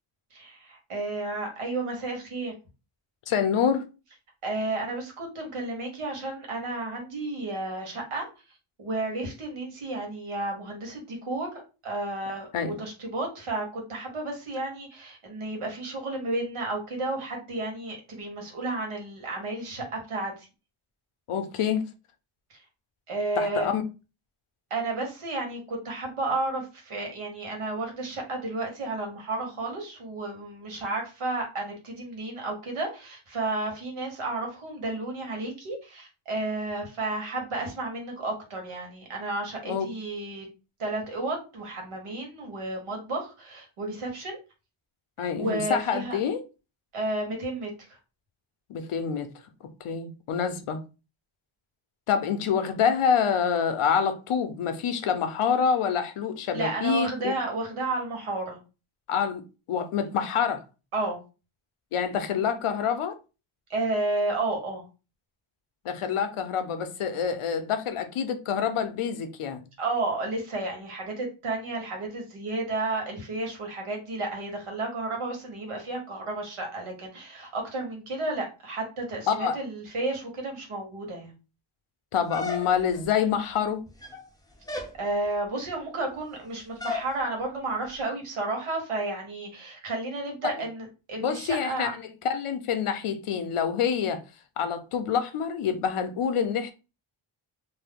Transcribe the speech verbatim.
آآ أيوه مساء الخير. مساء النور. آآ أنا بس كنت مكلماكِ عشان أنا عندي آه، شقة، وعرفت إن أنتِ يعني آه، مهندسة ديكور آآ أيوه. وتشطيبات، فكنت حابة بس يعني إن يبقى في شغل ما بيننا أو كده، وحد يعني تبقي مسؤولة عن ال أعمال الشقة بتاعتي. أوكي، تحت آآ أمرِك. أنا بس يعني كنت حابة أعرف، يعني أنا واخدة الشقة دلوقتي على المحارة خالص، ومش عارفة هنبتدي منين أو كده، ففي ناس أعرفهم دلوني عليكِ. آآ فحابة أسمع منِّك أكتر. يعني أنا أو شقتي تلات أوض وحمامين ومطبخ وreception، أيوه، المساحة قد وفيها إيه؟ آآ ميتين متر. ميتين متر، أوكي، مناسبة. طَب أنتِ واخداها على الطوب، ما فيش لا محارة ولا حلوق لأ أنا شبابيك و واخداها واخداها على المحارة. عل و متمحّرة، آه. يعني داخل لها كهربا؟ آآ آه، آه. داخل لها كهربا، بس آآ آآ داخل أكيد الكهربا الbasic يعني. آه، لسه يعني الحاجات التانية، الحاجات الزيادة، الفيش والحاجات دي لأ، هي دخل لها كهربا بس إن يبقى فيها كهربا الشقة، لكن أكتر من كده لأ، حتى تقسيمات آه، الفيش وكده مش موجودة يعني. طَب أُمّال إزاي مَحّروا؟ آآ بُصّي، هو ممكن أكون مش متمحّرة، أنا برضه ما أعرفش أوي بصراحة، فيعني خلّينا نبدأ طيب إن إن بُصّي، إحنا الشقة. هنتكلّم في الناحيتين، لو هي على الطوب الأحمر يبقى هنقول إن إحنا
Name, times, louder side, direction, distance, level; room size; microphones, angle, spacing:
voice 1, 0.3-2.5 4.4-8.3 8.8-11.5 11.8-20.3 22.5-22.6 23.1-23.7 24.7-40.5 40.8-44.4 45.4-46.2 46.9-47.7 56.5-58.6 60.9-61.2 63.7-64.8 69.8-81.3 84.9-91.9, right 2 dB, 85° right, 1.3 m, -32 dB
voice 2, 3.3-3.9 12.5-12.8 21.3-21.9 23.4-23.8 39.6-39.9 45.2-46.4 48.7-49.3 49.8-50.8 52.1-57.3 59.1-60.6 61.9-63.1 65.8-69.6 79.3-79.6 82.1-83.8 91.2-94.2 94.6-96.7, left 7 dB, 85° left, 0.6 m, -27 dB
sound 1, 82.3-83.0 83.9-84.3 84.7-85.0 86.8-87.1, left 3 dB, 10° left, 0.4 m, -34 dB
2.6 x 2.1 x 3.5 m
wide cardioid pair, 130°, 49 cm